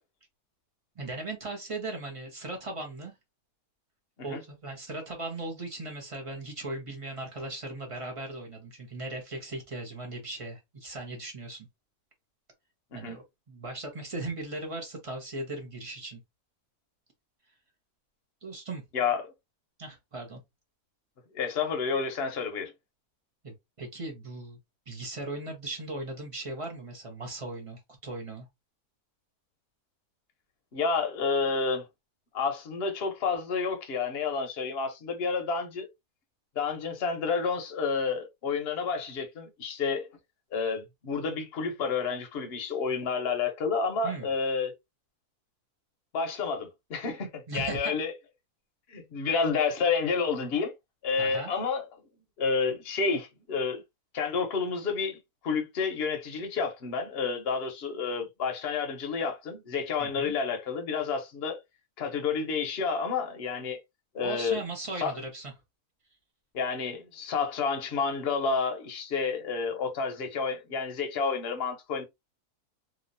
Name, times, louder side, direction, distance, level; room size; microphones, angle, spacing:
voice 1, 1.0-3.1 4.2-11.7 12.9-16.2 18.4-18.8 19.8-20.4 23.4-24.6 24.9-28.5 44.0-44.3 47.5-47.9 51.2-51.5 60.0-60.3 64.2-65.5, right 2 dB, 30° right, 0.6 m, -38 dB
voice 2, 21.3-22.7 30.7-31.9 32.3-35.9 36.6-40.1 40.5-44.7 46.1-48.1 48.9-50.7 51.0-51.9 52.4-53.8 54.1-55.2 55.4-61.6 62.0-63.8 64.1-64.6 65.0-65.2 66.5-72.0, left 5 dB, 50° left, 0.9 m, -30 dB
3.0 x 2.4 x 2.5 m
omnidirectional pair, 1.6 m